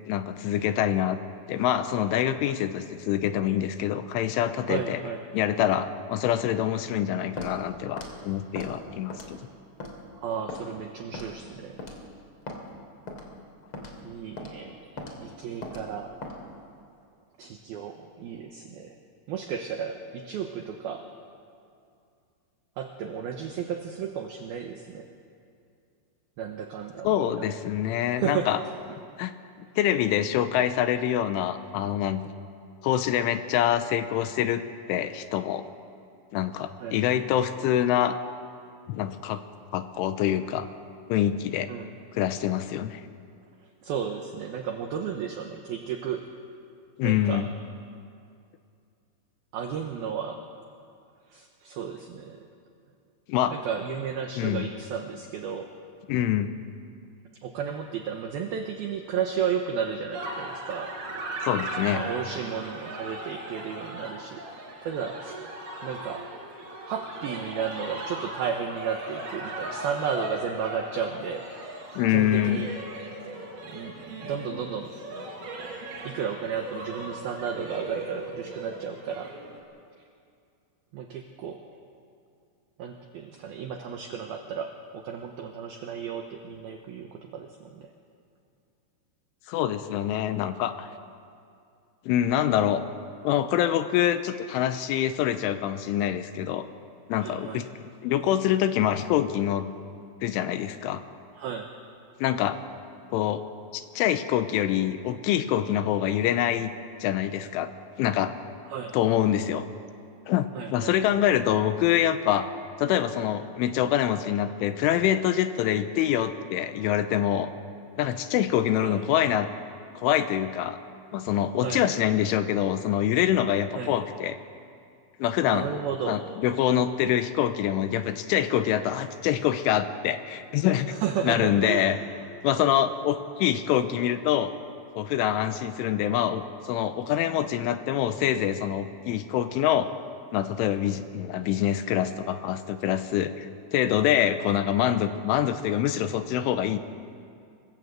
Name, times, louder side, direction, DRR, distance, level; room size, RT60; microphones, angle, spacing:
voice 1, 0.1-1.2 1.5-5.0 5.3-9.4 27.0-28.6 29.2-29.3 29.8-32.2 32.8-35.6 36.3-38.2 38.9-39.4 39.7-40.7 41.1-41.7 42.1-43.0 47.0-47.5 53.3-53.6 54.4-54.6 56.1-56.5 61.5-62.0 72.0-72.6 89.5-90.9 92.1-92.8 93.2-96.7 97.1-99.7 100.2-101.0 102.2-102.6 103.1-103.4 103.7-106.7 107.0-107.7 108.0-108.3 108.9-109.7 110.3-112.5 112.8-117.5 118.0-119.5 120.0-120.8 121.1-124.4 125.2-125.7 126.1-130.9 131.2-132.0 132.4-134.5 134.9-139.9 140.3-146.8, left 11 dB, 85° left, 10 dB, 3.3 m, -25 dB
voice 2, 4.7-5.2 10.2-11.8 14.0-14.8 15.1-16.2 17.4-19.0 19.3-21.1 22.8-25.1 26.4-27.5 28.1-28.6 36.8-37.0 41.7-41.9 43.8-46.3 47.0-47.5 49.5-50.4 51.3-52.4 53.5-55.7 57.4-61.0 61.9-64.4 64.8-65.4 65.8-66.3 66.9-71.5 72.1-72.7 73.7-74.0 74.2-74.9 76.0-79.3 80.9-81.8 82.8-87.9 97.1-97.6 101.4-101.7 108.7-109.0 110.6-111.0 118.8-119.0 121.6-121.9 123.8-124.0 125.4-126.2 130.9-131.9, right 7 dB, 70° right, 4 dB, 2.4 m, -33 dB
Walk footsteps, 7.4-7.6 8.0-8.1 8.6-8.7 9.1-9.4 9.8-9.9 10.5-10.6 11.1-11.4 11.8-12.0 12.5-12.6 13.1-13.3 13.7-14.0 14.4-14.5 15.0-15.2 15.6-15.8 16.2-16.4, left 2 dB, 35° left, 2.8 m, -37 dB
sound 1, 60.1-79.6, right 1 dB, 55° right, 5.8 m, -38 dB
24.5 x 21.0 x 8.1 m, 2.4 s
omnidirectional pair, 5.7 m